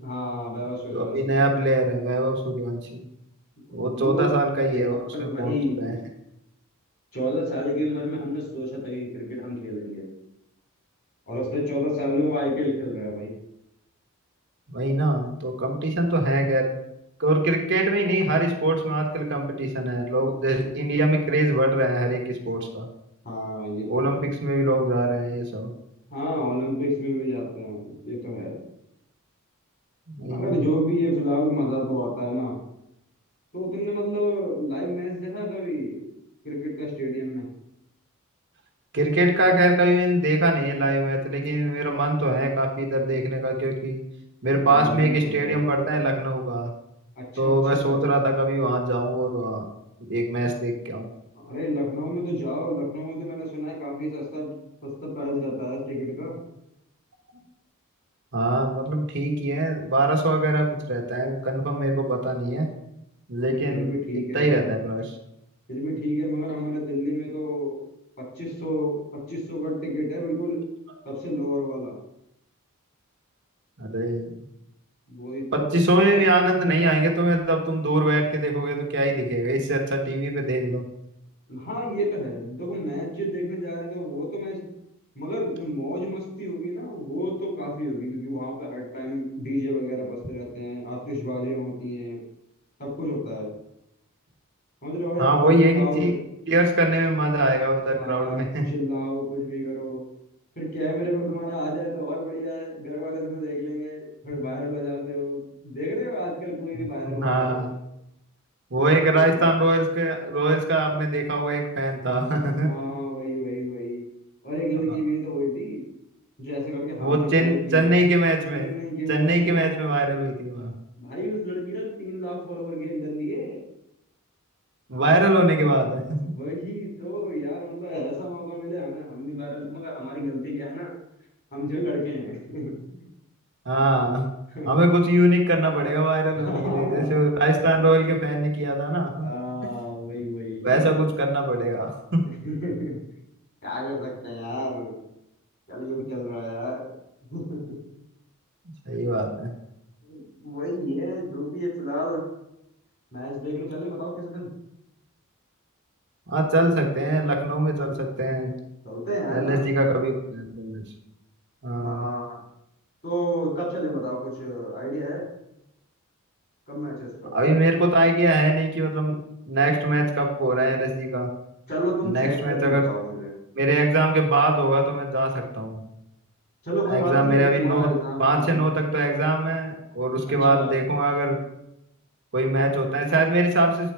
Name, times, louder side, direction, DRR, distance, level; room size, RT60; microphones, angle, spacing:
voice 1, 0.0-1.4 3.7-4.2 4.7-4.8 5.1-6.0 7.1-10.1 11.3-13.3 23.2-24.2 26.1-28.6 30.2-32.5 33.5-36.0 36.4-37.5 44.5-46.0 47.2-47.5 47.9-48.1 51.3-54.5 54.8-56.4 63.4-64.7 65.7-67.8 68.4-70.6 71.0-71.9 75.1-75.8 81.5-84.7 85.1-92.2 92.8-93.5 94.8-96.2 97.9-100.0 100.6-107.6 109.1-109.4 112.1-114.1 114.4-115.8 116.4-117.9 118.5-120.0 121.0-123.6 126.2-130.9 131.5-133.1 134.5-134.8 136.3-137.2 139.2-140.9 142.2-143.0 143.6-145.0 145.7-146.9 147.3-147.8 150.0-152.2 153.1-154.5 158.8-159.6 161.8-162.4 163.0-165.3 166.7-167.3 171.7-173.3 176.6-178.7 180.3-180.7, equal, 45° left, -2 dB, 2.9 m, -30 dB
voice 2, 0.9-3.0 3.7-5.9 14.7-16.7 17.2-22.8 23.9-25.7 30.1-30.5 38.9-44.0 44.4-46.7 47.4-49.7 50.1-51.0 58.3-62.7 63.3-63.9 64.3-65.1 73.8-74.3 75.5-80.8 95.2-96.1 96.5-98.7 104.3-104.4 107.0-107.7 108.7-112.8 114.9-115.0 117.0-118.7 119.1-120.7 124.9-126.3 133.6-134.3 134.7-139.3 140.6-142.3 148.8-149.5 156.3-158.5 159.3-160.8 161.6-162.1 167.3-169.2 169.5-171.3 172.0-172.9 173.5-175.8 176.9-177.9 178.2-181.4 182.3-183.9, right 1 dB, 55° right, 2 dB, 1.1 m, -22 dB
8.9 x 3.9 x 4.6 m, 0.81 s
head